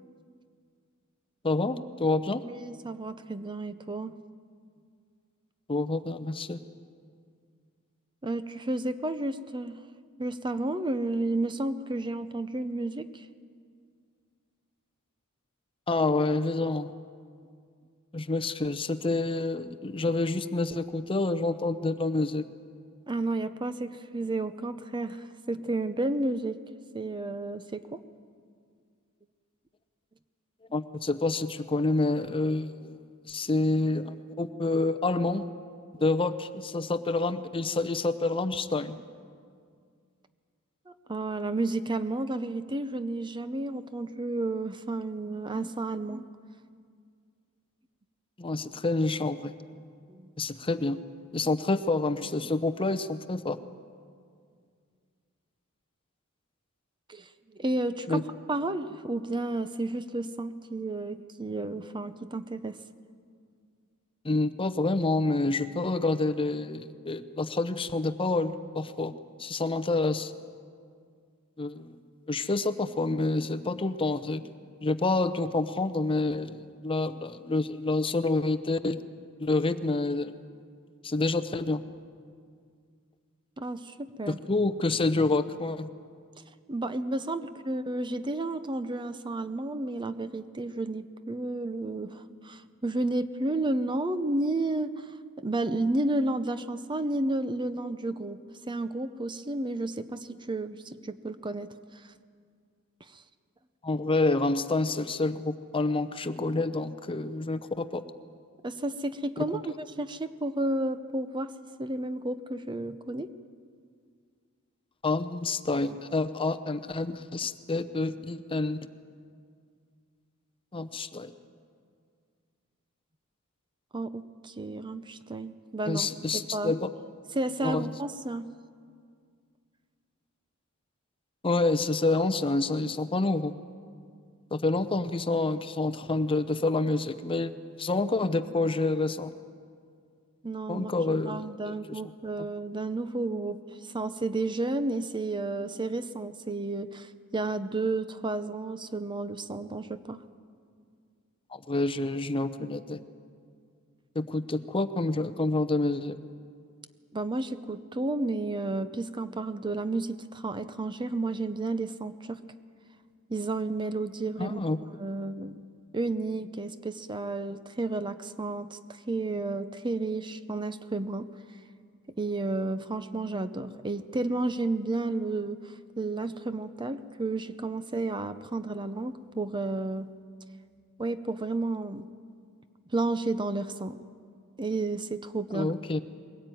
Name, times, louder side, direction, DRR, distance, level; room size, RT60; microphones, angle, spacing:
voice 1, 1.4-2.4 5.7-6.6 15.9-16.9 18.1-22.4 30.7-35.5 36.0-39.0 48.4-49.5 50.4-51.0 51.3-53.6 58.1-58.2 64.2-69.1 69.4-70.3 71.6-72.0 72.3-74.4 74.8-79.0 79.4-80.3 81.0-81.8 84.3-85.9 103.8-108.0 109.4-109.5 115.0-118.8 120.7-121.3 125.9-126.9 127.6-127.9 131.4-133.5 134.5-139.3 140.7-142.0 151.5-153.0 154.1-156.2 164.4-164.8 185.5-186.0, left 2 dB, 25° left, 9 dB, 0.7 m, -28 dB
voice 2, 2.5-4.1 8.2-9.8 10.2-13.3 23.1-26.6 26.9-28.0 40.9-46.3 50.1-50.3 57.1-58.2 58.5-62.8 83.6-84.4 86.7-98.4 98.7-102.0 103.1-103.2 108.6-111.5 111.8-113.3 123.9-126.7 127.3-128.5 140.4-140.9 141.3-150.2 157.1-162.4 163.3-164.6 165.0-165.6 165.9-171.3 172.2-180.1 181.0-182.1 182.9-184.0 184.6-185.7, right 2 dB, 20° right, 12 dB, 0.7 m, -32 dB
22.0 x 18.0 x 9.2 m, 2.1 s
head